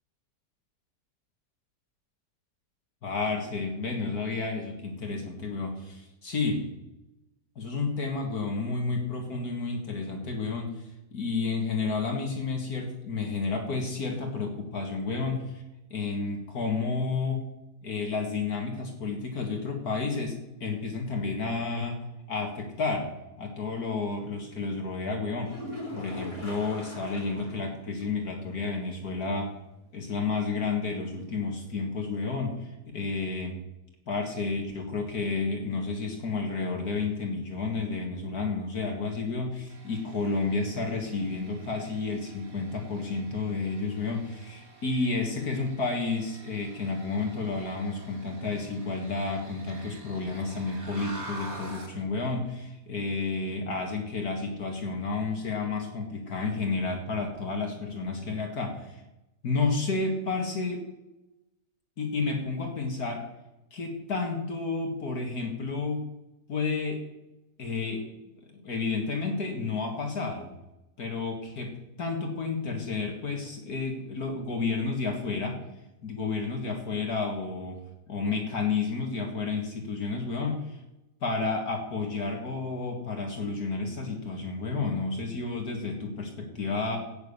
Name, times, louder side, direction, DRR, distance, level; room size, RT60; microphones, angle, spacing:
voice 1, 3.0-6.7 7.6-10.7 11.1-15.5 15.9-17.5 17.8-22.0 22.3-23.1 23.4-25.6 25.9-29.6 29.9-32.7 32.9-33.6 34.1-59.0 59.4-60.9 62.0-63.3 63.7-66.1 66.5-67.0 67.6-68.1 68.5-70.5 71.0-75.6 76.0-80.8 81.2-87.0, left 4 dB, 60° left, 2 dB, 2.3 m, -31 dB
sound 1, 25.4-27.7 28.0-28.1 28.6-28.7 32.4-32.5, left 1 dB, 20° left, 3.6 m, -40 dB
sound 2, 39.7-52.0, right 2 dB, 55° right, 3.8 m, -48 dB
11.0 x 9.2 x 6.7 m, 0.95 s
omnidirectional pair, 1.8 m